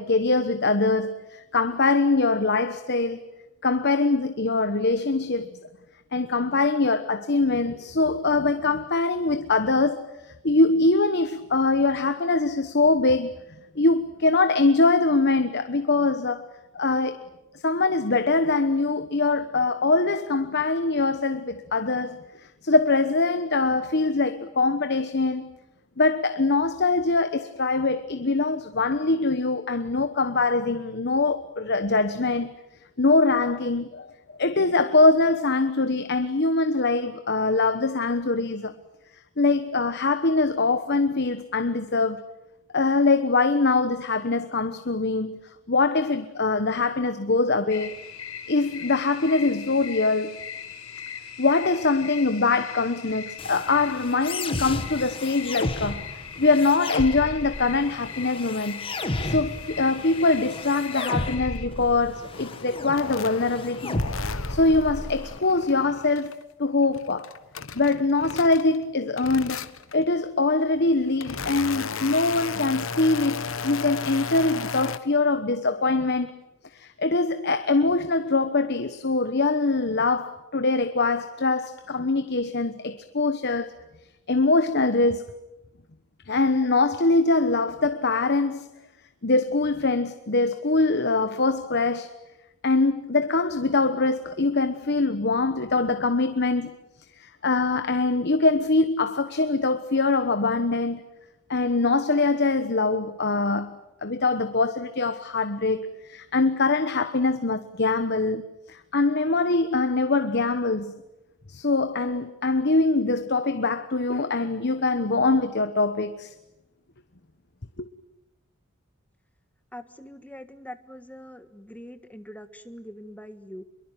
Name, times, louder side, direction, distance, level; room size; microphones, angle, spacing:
voice 1, 0.0-3.2 3.6-5.5 6.1-10.0 10.4-13.3 13.7-16.5 16.7-17.2 17.5-22.2 22.6-25.5 26.0-32.5 33.0-38.7 39.4-42.2 42.7-45.4 45.7-47.9 48.5-50.4 51.4-56.1 56.4-58.9 59.2-64.0 64.5-66.3 66.6-67.3 67.7-69.6 69.9-76.3 76.7-83.7 84.3-85.3 86.3-88.7 89.2-92.1 92.6-96.7 97.2-101.0 101.5-108.4 108.7-111.0 111.5-116.3 117.8-117.9, left 3 dB, 50° left, 1.1 m, -23 dB
sound 1, 47.7-61.7, left 8 dB, 80° left, 4.3 m, -40 dB
sound 2, 53.4-65.4, left 2 dB, 25° left, 1.8 m, -33 dB
sound 3, 62.3-66.4 66.8-68.8 69.2-70.0 70.7-75.0, left 5 dB, 65° left, 1.3 m, -35 dB
voice 2, 119.7-123.6, equal, 5° left, 1.5 m, -43 dB
27.0 x 23.0 x 9.2 m
head